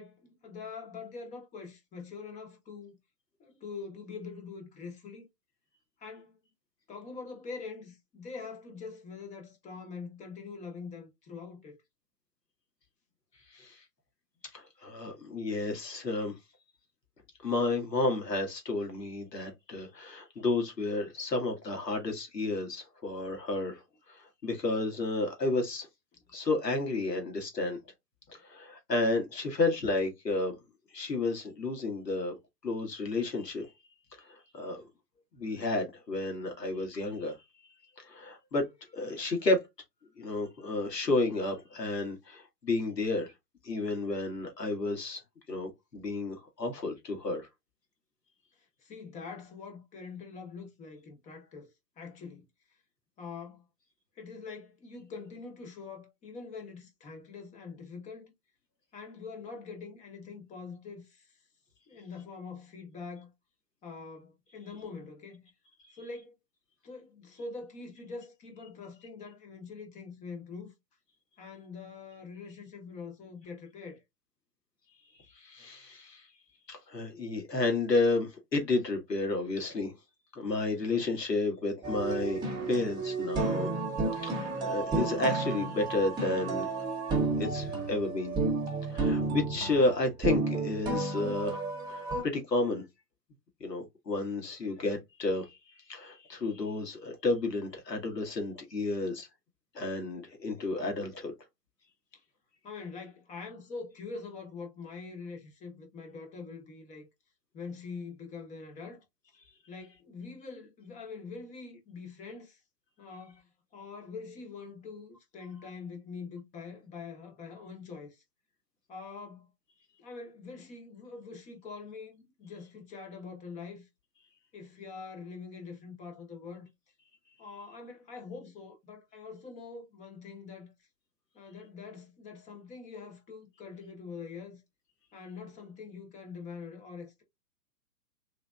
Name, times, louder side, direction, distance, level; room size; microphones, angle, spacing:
voice 1, 0.0-2.9 3.4-5.3 6.0-6.4 6.9-11.8 48.6-52.5 53.2-53.7 54.2-58.3 58.9-61.4 61.9-63.3 63.8-65.5 65.9-66.3 66.8-70.7 71.4-74.0 102.1-102.2 102.6-107.1 107.5-109.0 109.7-112.6 113.0-118.2 118.9-119.5 120.0-123.9 124.5-126.7 127.4-130.7 131.3-134.6 135.1-137.2, left 4 dB, 15° left, 0.9 m, -44 dB
voice 2, 13.5-13.8 14.4-16.4 17.4-25.9 26.3-27.8 28.3-30.5 30.9-32.3 32.6-33.7 34.1-34.9 35.3-37.4 38.0-39.6 40.2-43.3 43.6-45.2 45.5-47.5 65.9-66.0 75.3-76.3 76.7-79.9 80.4-83.7 84.1-86.8 87.4-88.4 88.9-92.8 93.6-99.3 99.7-101.3, left 2 dB, 80° left, 1.7 m, -32 dB
sound 1, 81.8-92.2, right 3 dB, 10° right, 0.8 m, -32 dB
3.8 x 3.3 x 2.3 m
figure-of-eight pair, 120°, 48 cm